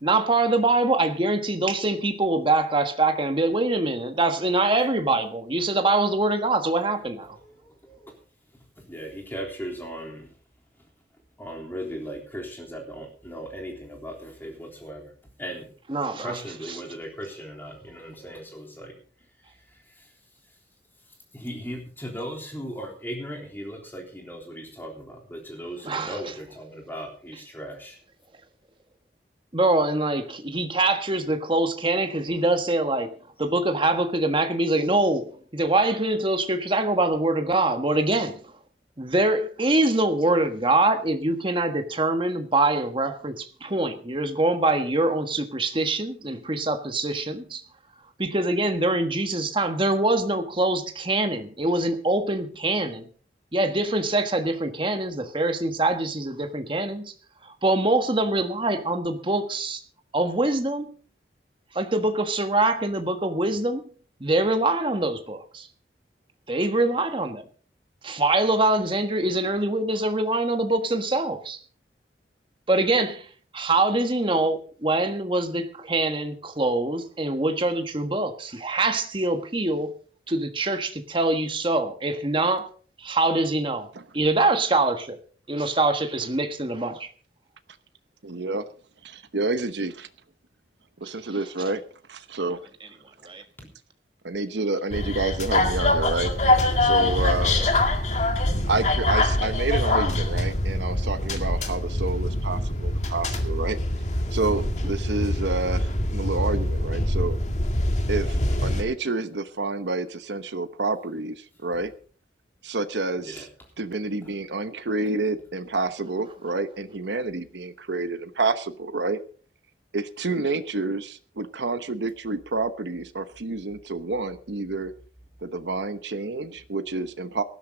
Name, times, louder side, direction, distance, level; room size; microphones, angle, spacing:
voice 1, 0.0-7.3 15.9-16.4 16.7-16.8 25.8-26.2 29.5-38.4 39.0-47.6 48.2-53.1 53.5-57.1 57.6-59.8 60.1-60.9 61.7-63.8 64.2-65.7 66.5-67.4 68.0-71.6 72.7-73.3 73.5-79.9 80.3-82.7 83.0-83.9 84.1-85.2 85.5-87.1 91.3-91.4 93.2-93.4 97.0-97.1, right 2 dB, 30° right, 1.5 m, -24 dB
voice 2, 7.4-8.1 8.9-10.3 11.4-15.1 15.4-15.7 16.2-18.9 20.0-20.1 21.3-28.0 97.3-97.7 108.3-108.6 113.2-113.5, equal, 10° left, 3.6 m, -37 dB
voice 3, 88.2-88.6 89.0-90.1 91.0-91.8 92.1-92.6 94.2-96.5 96.8-97.6 98.7-103.8 104.3-107.4 108.1-111.9 112.6-113.5 113.8-119.2 119.9-124.9 125.4-127.4, right 3 dB, 80° right, 1.0 m, -28 dB
sound 1, 94.9-108.8, left 1 dB, 40° left, 2.1 m, -24 dB
18.5 x 12.5 x 3.9 m
head